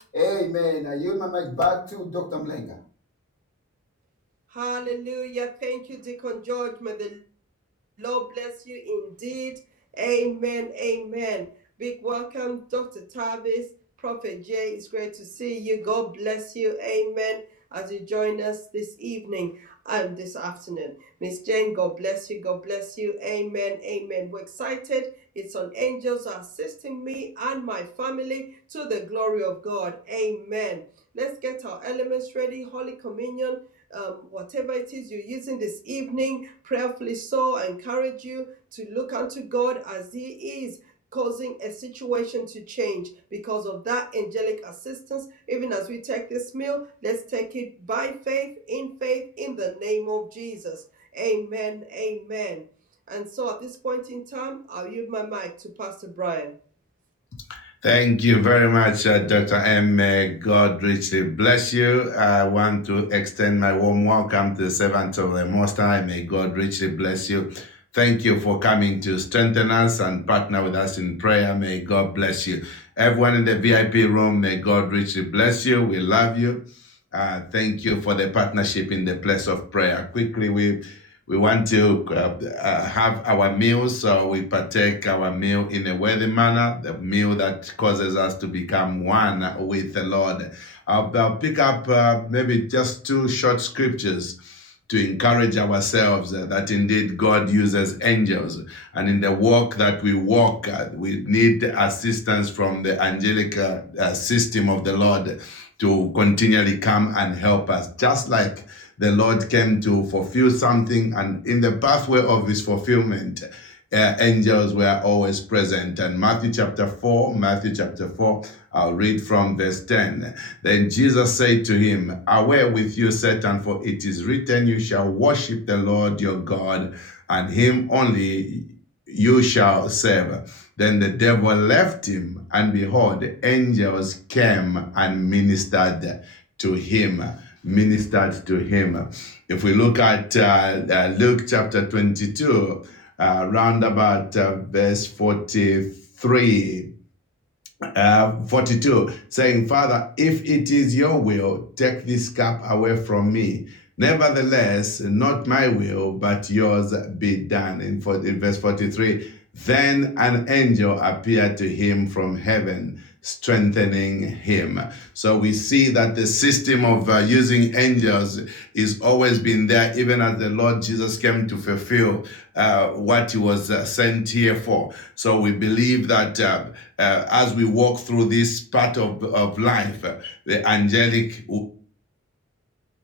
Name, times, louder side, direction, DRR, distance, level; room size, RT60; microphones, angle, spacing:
voice 1, 0.1-2.8, left 3 dB, 40° left, -4 dB, 1.0 m, -25 dB
voice 2, 4.5-7.2 8.0-9.6 9.9-11.5 11.8-13.7 14.0-17.4 17.7-20.9 21.2-25.1 25.4-28.4 28.7-30.8 31.1-33.6 33.9-38.5 38.7-40.8 41.1-50.8 51.1-52.6 53.1-56.5, right 3 dB, 40° right, 5 dB, 0.4 m, -29 dB
voice 3, 57.5-76.6 77.1-81.0 81.3-128.6 129.1-145.8 146.2-146.9 147.8-162.9 163.2-181.6, left 2 dB, 65° left, 4 dB, 0.6 m, -20 dB
2.9 x 2.1 x 2.9 m, 0.41 s
head